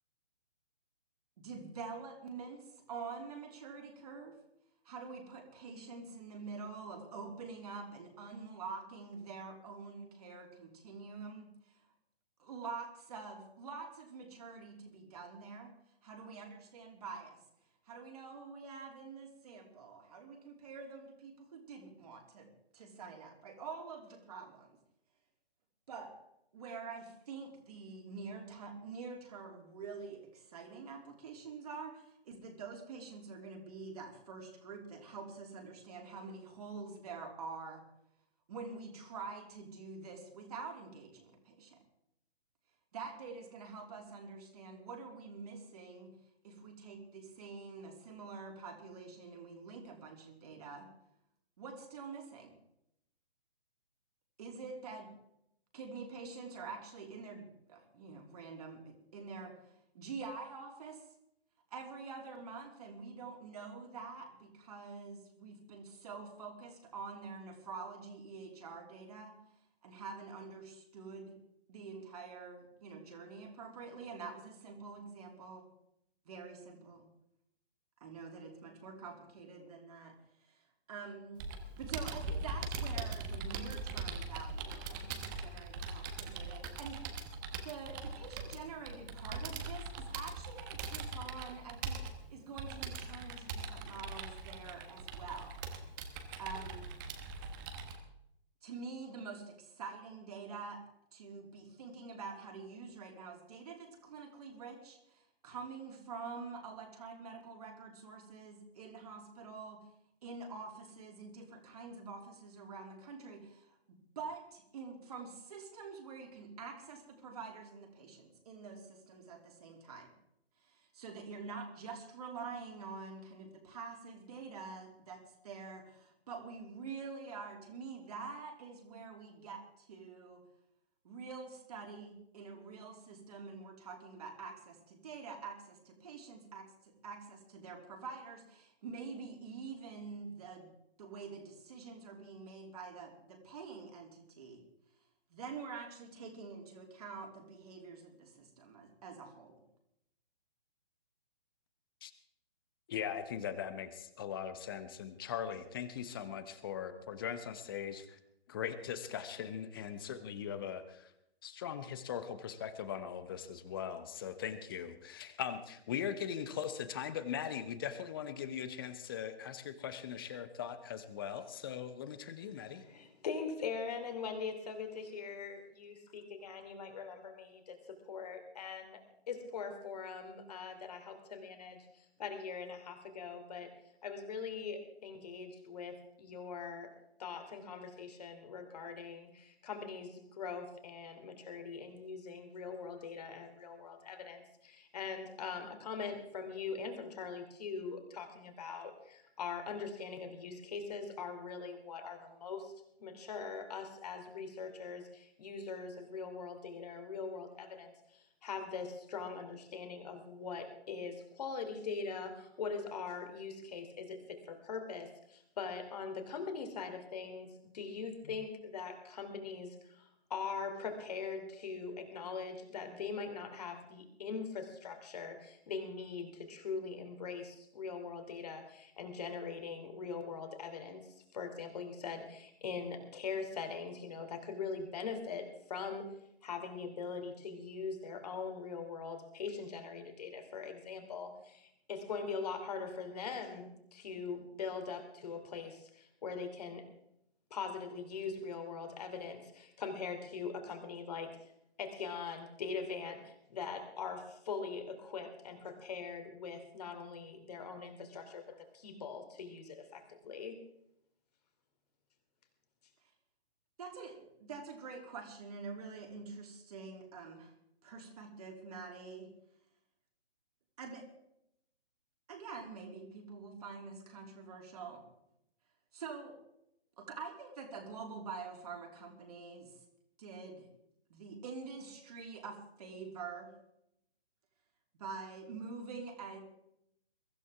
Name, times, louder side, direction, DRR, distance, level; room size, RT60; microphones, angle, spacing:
voice 1, 1.4-4.4 4.8-11.7 12.4-15.7 16.0-17.4 17.9-22.5 22.7-24.8 25.9-26.1 26.5-37.8 38.5-41.8 42.9-46.1 46.4-50.9 51.6-52.6 54.4-55.1 55.7-59.6 59.9-61.0 61.7-69.4 69.8-71.4 71.7-75.7 76.2-77.1 78.0-80.1 80.5-80.6 80.9-81.4 81.7-87.0 87.6-92.0 92.3-95.6 96.4-96.9 98.6-100.8 101.1-109.8 110.2-120.1 120.6-130.4 131.0-140.7 141.0-144.6 145.3-149.6 263.8-267.5 267.8-269.3 270.8-271.1 272.3-275.0 275.9-276.4 277.0-279.7 280.2-280.7 281.1-283.5 284.9-286.4, right 5 dB, 35° right, 2 dB, 3.0 m, -46 dB
Computer keyboard, 81.4-98.0, right 3 dB, 20° right, 1.4 m, -41 dB
voice 2, 152.9-158.2 158.5-161.1 161.4-172.8, left 9 dB, 20° left, 12 dB, 0.9 m, -40 dB
voice 3, 172.6-177.8 178.1-179.0 179.3-183.7 184.0-186.9 187.2-202.7 203.0-236.1 236.4-246.9 247.5-251.5 251.8-260.6, left 5 dB, 40° left, 6 dB, 3.0 m, -42 dB
23.0 x 14.5 x 3.6 m, 0.77 s
figure-of-eight pair, 135°, 32 cm